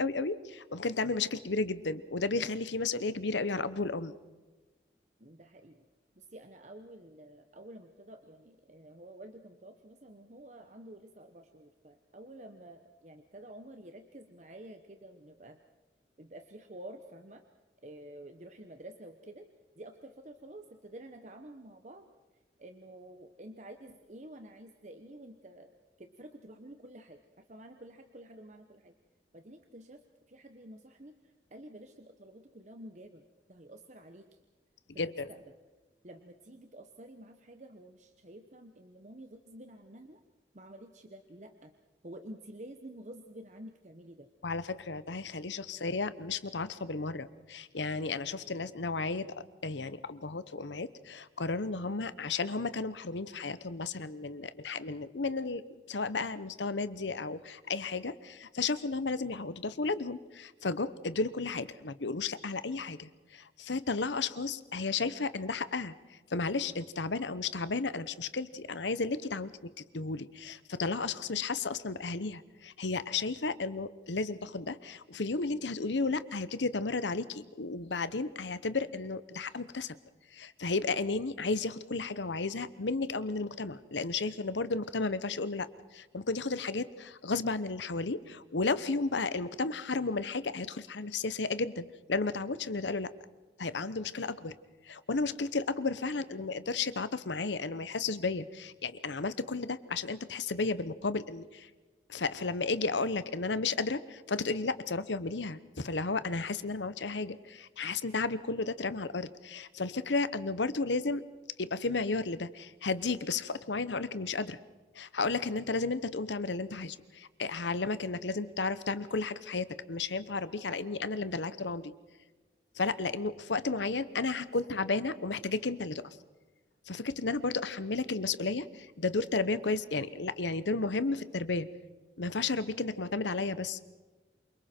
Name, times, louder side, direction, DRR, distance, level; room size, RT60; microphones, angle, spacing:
voice 1, 0.0-4.1 35.0-35.3 44.4-49.3 49.6-55.6 55.9-80.0 80.3-85.7 85.9-93.1 93.6-94.5 94.9-101.7 102.1-111.2 111.6-114.6 114.9-121.9 122.8-126.2 126.9-131.7 132.2-133.8, left 3 dB, 90° left, 15 dB, 1.0 m, -33 dB
voice 2, 5.2-5.8 6.2-15.6 16.2-17.4 17.8-19.4 19.8-22.0 22.6-25.7 26.0-27.2 27.5-28.9 29.3-30.0 30.3-33.2 33.5-34.3 34.9-35.4 36.0-40.2 40.5-41.7 42.0-44.3 45.6-45.7 48.3-48.7 96.4-96.7, right 1 dB, 40° right, 6 dB, 1.1 m, -50 dB
27.5 x 24.5 x 4.5 m, 1.2 s
head